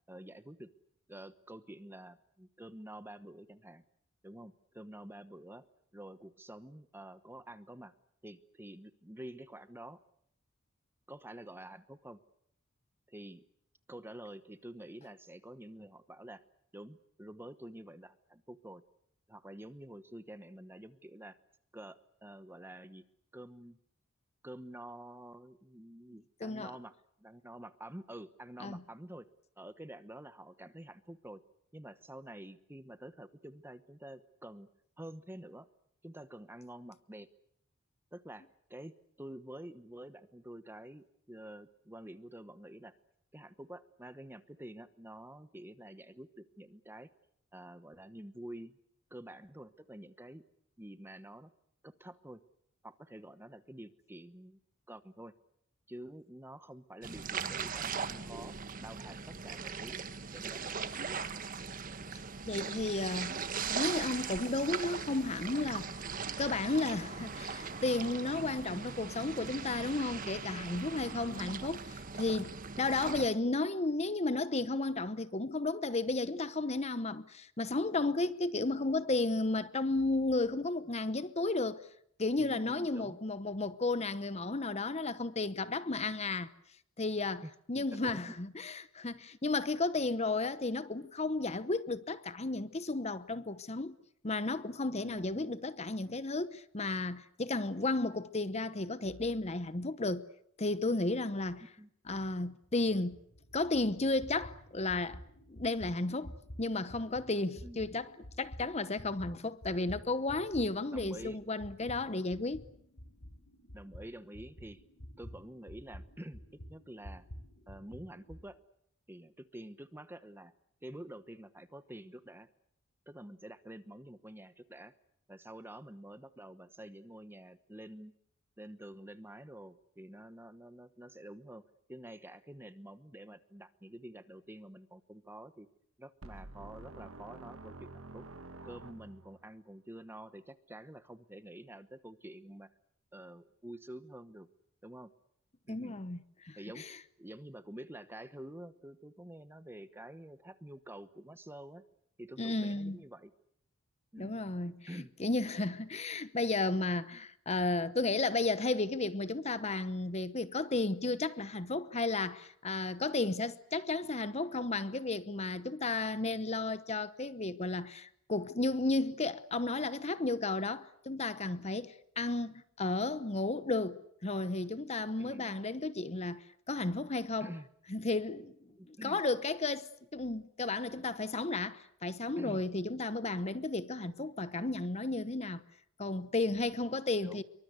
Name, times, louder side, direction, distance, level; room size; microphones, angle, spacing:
voice 1, 0.1-0.7 1.1-3.8 4.2-5.6 5.9-7.9 8.2-10.0 11.1-12.2 13.1-13.4 13.9-16.4 16.7-18.8 19.3-21.4 21.7-23.0 23.3-23.8 24.4-29.3 29.6-31.4 31.7-34.7 35.0-35.7 36.0-37.3 38.1-38.9 39.2-43.0 43.3-47.1 47.5-48.8 49.1-50.4 50.8-51.5 51.8-52.4 52.8-54.6 54.9-55.3 55.9-58.5 58.8-60.1 60.3-61.2 62.6-62.8 71.3-71.7 82.4-83.2 87.4-88.4 95.0-95.6 101.8-101.9 107.6-107.9 110.9-111.4 113.7-114.8 115.2-116.4 116.7-117.3 117.7-118.6 119.1-120.5 120.8-122.5 123.1-124.9 125.3-128.1 128.6-131.6 131.9-135.7 136.0-138.3 138.6-142.7 143.1-144.5 144.8-145.1 145.7-146.0 146.6-146.9 147.2-151.8 152.2-153.3 154.1-154.4 154.9-155.1 175.2-175.5 177.4-177.7 178.8-179.2 182.4-182.6 187.2-187.4, right 1 dB, 10° right, 1.0 m, -48 dB
voice 2, 26.4-26.7 28.6-28.8 62.4-63.4 63.7-65.9 66.4-71.8 72.2-81.8 82.2-86.5 87.0-87.4 87.7-94.0 94.2-100.3 100.6-101.6 102.1-103.2 103.5-105.2 105.5-108.1 108.4-112.6 145.7-147.0 152.4-153.0 154.2-177.5 177.9-178.5 178.9-185.6 186.0-187.4, left 3 dB, 30° left, 1.0 m, -33 dB
sound 1, 57.0-73.3, right 5 dB, 40° right, 1.4 m, -39 dB
sound 2, 102.6-110.7 110.9-118.4, equal, 75° left, 7.0 m, -50 dB
sound 3, 136.2-139.5, right 2 dB, 80° right, 1.4 m, -49 dB
26.0 x 23.5 x 8.2 m
head